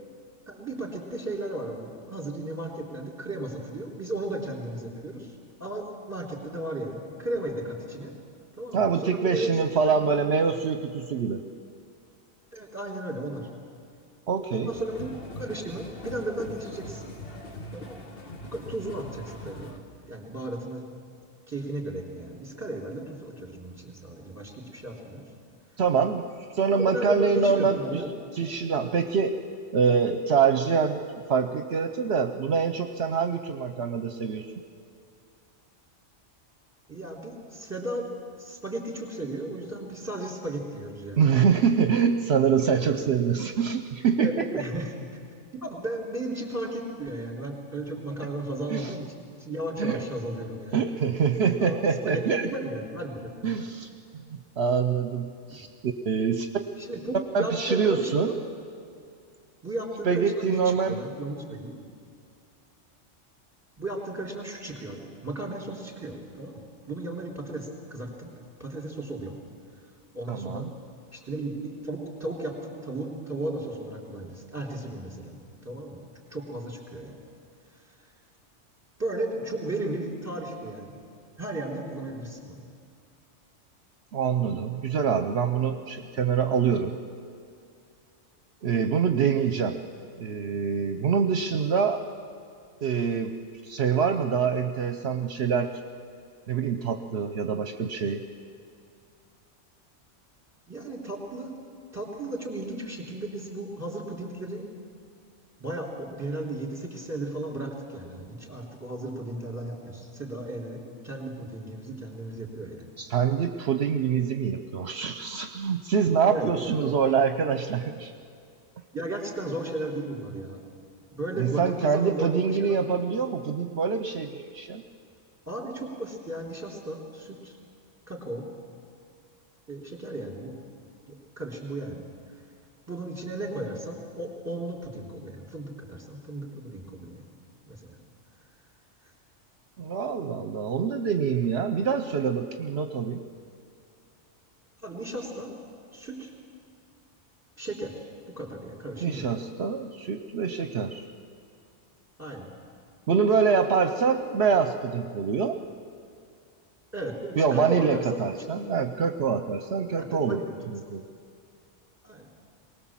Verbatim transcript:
Yani bir pakette şeyler var onun. Hazır yine marketlerde krema satılıyor. Biz onu da kendimiz yapıyoruz. Ama markette de var yani. Kremayı da kat içine. Tamam, ha bu Tek Beşli'nin falan böyle meyve suyu kutusu gibi. Evet aynen öyle onlar. Okey. Ondan sonra bu karışımı bir anda ben geçireceksin. Tuzunu atacaksın tabii. Yani baharatını keyfine göre yani. Biz karabiberle tuz atıyoruz bunun içine sadece. Başka hiçbir şey atmıyoruz. Tamam. Sonra makarnayı normal pişiren. Peki e, tercihen farklılık yaratır da buna en çok sen hangi tür makarnada seviyorsun? Ya bu Seda spagettiyi çok seviyor. O yüzden biz sadece spagetti yiyoruz yani. Sanırım sen çok seviyorsun. Ama ben, benim için fark etmiyor yani. Ben öyle çok makarna fazla almadığım için yavaş yavaş fazla alıyorum yani. Spagetti yapayım yani. Hadi. Anladım. Ee, sen işte bu pişiriyorsun. Bu yaptığın spagettiyi normal... Bu yaptığın karışımdan şu çıkıyor. Makarna sosu çıkıyor. Tamam mı? Bunun yanına bir patates kızarttık. Patates sosu oluyor. Ondan tamam. sonra işte ne bileyim tavuk, tavuk yaptık. Tavuğu, tavuğa da sos olarak kullanacağız. Ertesi gün mesela. Tamam mı? Çok, çok fazla çıkıyor yani. Böyle çok verimli bir tarif yani. Her yerden kullanabilirsin. Anladım. Güzel abi. Ben bunu kenara alıyorum. Ee, bunu deneyeceğim. Ee, bunun dışında e, şey var mı? Daha enteresan şeyler, ne bileyim tatlı ya da başka bir şey? Yani tatlı, tatlı da çok ilginç bir şekilde biz bu hazır pudingleri bayağı genelde yedi sekiz senedir falan bıraktık yani. Hiç artık o hazır pudinglerden yapmıyoruz. Seda evde kendi pudingimizi kendimiz yapıyor yani. Kendi pudinginizi mi yapıyorsunuz? Siz ne yapıyorsunuz orada arkadaşlar? Ya gerçekten zor şeyler değil bunlar ya. Böyle İnsan kendi pudingini şey yapabiliyor mu? Puding böyle bir şey değilmiş ya. Abi çok basit yani nişasta, süt, kakao, e, şeker yani. Karışım bu yani. Bunun içine ne koyarsan o onlu puding oluyor. Yani. Fındık katarsan fındıklı puding oluyor mesela. Allah Allah, onu da deneyeyim ya. Bir daha söyle bakayım, not alayım. Abi nişasta, süt, şeker. Bu kadar yani karışım. Nişasta, süt ve şeker. Aynen. Bunu böyle yaparsak beyaz puding oluyor. Evet. Yok vanilya katarsan, yani kakao atarsan kakao oluyor.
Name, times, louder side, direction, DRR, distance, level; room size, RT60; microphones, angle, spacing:
voice 1, 0.5-5.3 5.6-8.1 8.5-10.2 12.5-13.5 14.6-17.0 17.7-18.1 18.5-19.8 20.1-20.8 21.5-25.2 26.7-28.1 36.9-38.1 38.4-41.3 42.9-43.0 44.2-44.9 45.6-50.9 51.6-53.5 55.5-55.7 56.8-58.3 59.6-61.7 63.8-66.6 66.9-68.3 68.6-69.4 70.1-70.7 71.1-75.4 75.6-76.0 76.3-77.2 79.0-81.0 81.4-82.6 100.7-101.5 101.9-104.6 105.6-112.9 116.3-117.1 118.9-120.6 121.1-122.8 125.5-127.6 128.1-128.5 129.7-130.5 131.1-132.0 132.9-137.2 137.7-138.0 144.8-145.5 145.9-146.3 147.6-148.1 148.4-149.3 152.2-152.5 156.9-158.2 160.0-160.5 162.0-162.3, right 1 dB, 10° right, -1 dB, 3.5 m, -35 dB
voice 2, 8.7-11.4 14.3-14.7 25.8-26.2 26.5-28.0 28.3-29.4 29.7-31.0 31.3-34.5 41.2-44.6 48.7-48.9 49.8-50.0 50.7-52.5 53.4-54.2 54.6-56.5 57.3-58.3 60.0-61.0 70.3-70.7 84.1-87.0 88.6-89.8 90.2-92.0 92.8-93.3 93.6-95.8 96.5-98.2 113.0-118.1 121.4-124.8 139.8-143.2 149.0-151.0 153.1-155.6 157.4-160.4 160.7-161.0, right 6 dB, 65° right, 7 dB, 1.0 m, -25 dB
sound 1, 14.7-19.8, left 1 dB, 50° left, 1.7 m, -41 dB
23.5 x 19.0 x 7.4 m, 2.4 s
omnidirectional pair, 1.2 m